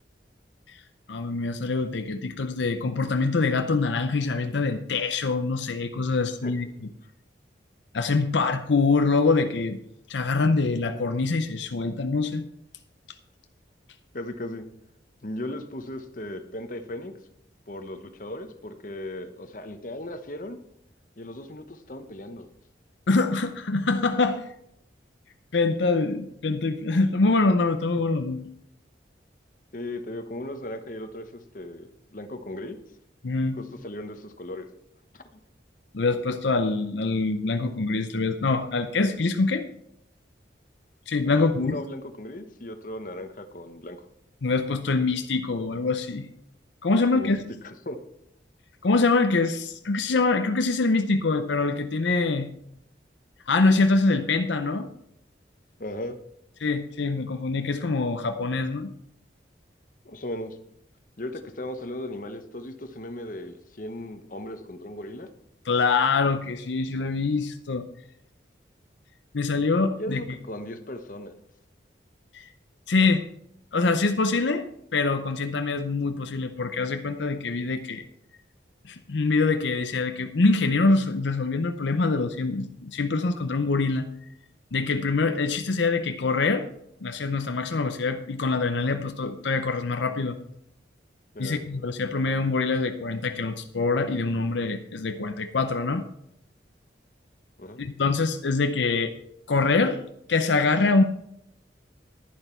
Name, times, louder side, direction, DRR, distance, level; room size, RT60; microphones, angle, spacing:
voice 1, 1.1-6.7 7.9-9.8 10.1-12.4 23.1-24.4 25.5-28.5 33.2-33.6 35.9-39.7 41.1-41.8 44.4-46.3 46.8-47.4 48.8-52.5 53.5-54.9 56.6-58.9 65.7-67.9 69.3-70.2 72.3-72.5 72.9-73.2 73.7-74.6 74.9-78.0 78.8-84.1 84.7-86.7 87.0-90.4 91.4-96.1 97.8-99.1 99.5-100.0 100.3-101.0, left 3 dB, 75° left, 7 dB, 0.6 m, -24 dB
voice 2, 6.1-6.5 14.1-14.7 15.2-17.1 17.7-20.6 21.2-22.5 29.7-32.8 33.6-34.7 35.1-35.2 41.2-44.1 47.1-47.4 47.6-48.0 55.8-56.2 60.0-60.6 61.2-65.3 69.9-71.3 91.3-91.6 97.6-97.8, left 1 dB, 45° left, 8 dB, 1.0 m, -37 dB
11.0 x 10.5 x 4.4 m, 0.77 s
head